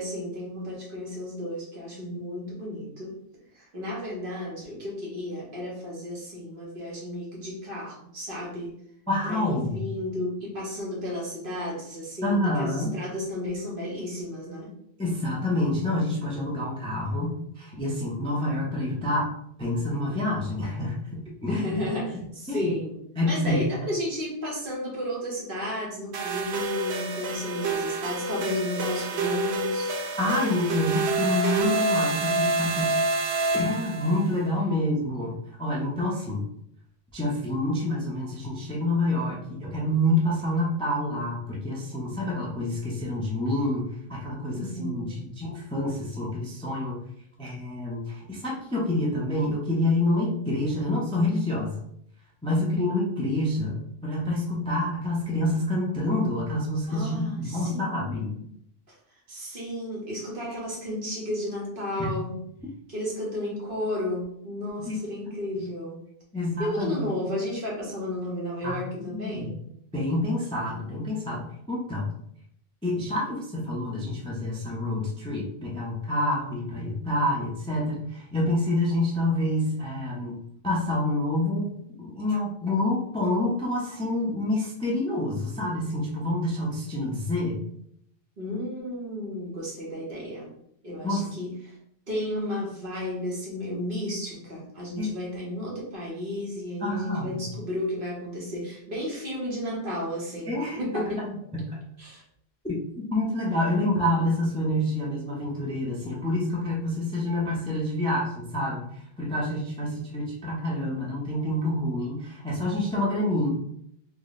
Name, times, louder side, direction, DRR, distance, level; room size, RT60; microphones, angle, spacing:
voice 1, 0.0-3.2 3.5-8.7 9.2-14.7 21.5-23.0 23.2-30.0 44.5-45.2 56.9-58.4 59.3-62.4 62.9-66.0 66.6-69.6 88.4-90.5 90.8-91.8 92.1-100.5 100.8-101.3 102.0-102.2, left 1 dB, 55° right, -4 dB, 1.3 m, -33 dB
voice 2, 9.1-9.8 12.2-12.9 15.0-19.3 19.6-21.8 22.1-22.2 22.5-22.8 23.2-23.6 30.1-33.0 33.5-36.4 37.1-47.0 47.4-51.7 52.4-58.3 62.0-62.1 64.9-65.0 66.3-67.0 68.6-68.8 69.1-69.5 69.9-72.1 72.8-80.4 80.6-81.7 82.0-87.6 91.0-91.3 95.0-95.1 96.8-97.5 100.5-100.8 101.5-101.7 102.6-108.8 109.2-113.5, left 1 dB, 5° left, -4 dB, 0.5 m, -27 dB
sound 1, 26.1-34.2, right 2 dB, 80° right, 0.9 m, -27 dB
3.3 x 2.1 x 3.9 m, 0.71 s
omnidirectional pair, 1.1 m